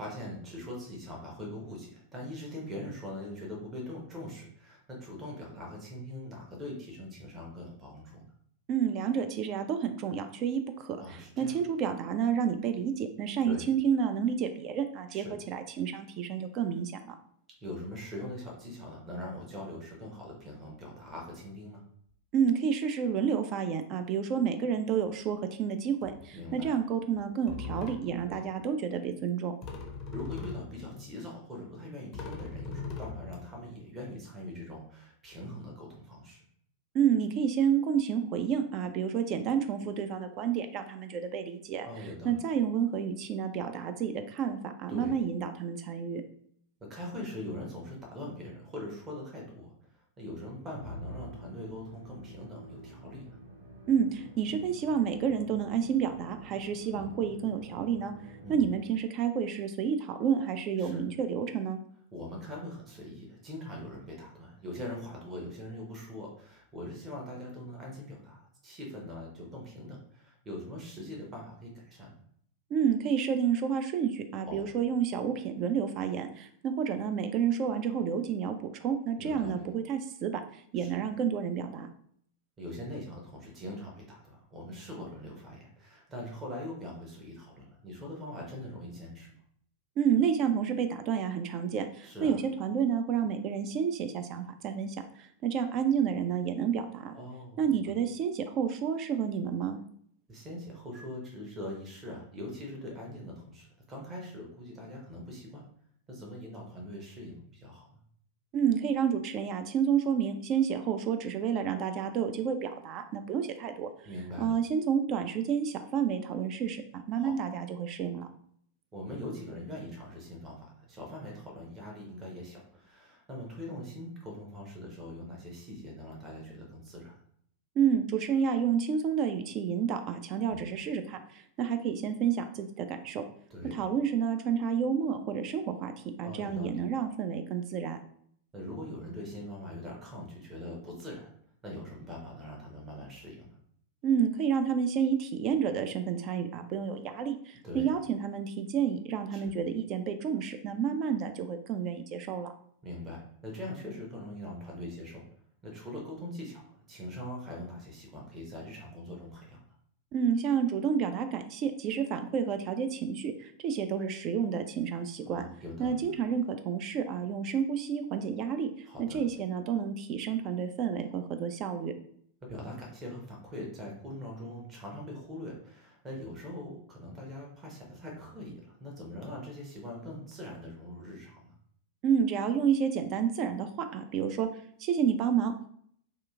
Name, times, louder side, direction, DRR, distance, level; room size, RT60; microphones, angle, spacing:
voice 1, 0.0-8.2 11.0-11.5 13.5-13.7 15.1-15.3 17.6-21.8 26.3-26.7 28.3-28.4 30.1-36.4 41.8-42.4 44.9-45.1 46.8-53.4 56.9-57.2 58.4-58.7 60.8-61.0 62.1-72.2 74.5-74.7 79.2-79.7 80.8-81.0 82.6-89.3 92.0-92.4 97.1-97.9 100.3-105.6 106.1-107.9 114.0-114.6 117.2-117.4 118.9-127.2 130.5-130.7 133.5-133.8 136.2-136.8 138.5-141.3 141.6-143.6 147.6-147.9 149.3-149.5 152.8-155.2 155.6-159.6 165.2-166.0 168.8-169.2 172.4-181.5, left 1 dB, 20° right, -2 dB, 0.8 m, -42 dB
voice 2, 8.7-11.0 11.4-17.0 22.3-29.5 36.9-41.9 42.2-46.2 53.9-58.1 58.5-61.8 72.7-81.9 90.0-97.1 97.6-99.8 108.5-113.9 114.4-116.8 117.1-118.3 127.8-133.2 133.7-135.9 136.2-138.0 144.0-152.5 160.1-165.5 165.8-168.7 169.0-171.9 182.0-184.5 184.8-185.7, right 7 dB, 40° right, 7 dB, 0.3 m, -30 dB
sound 1, 24.9-25.1 26.0-26.4 27.1-27.2 27.5-28.3 29.6-31.1 31.7-31.8 32.1-34.0, left 5 dB, 35° left, 0.5 m, -40 dB
Musical instrument, 50.7-59.2, equal, 75° right, 0.6 m, -48 dB
2.8 x 2.4 x 2.3 m, 0.63 s
figure-of-eight pair, 90°, 0 cm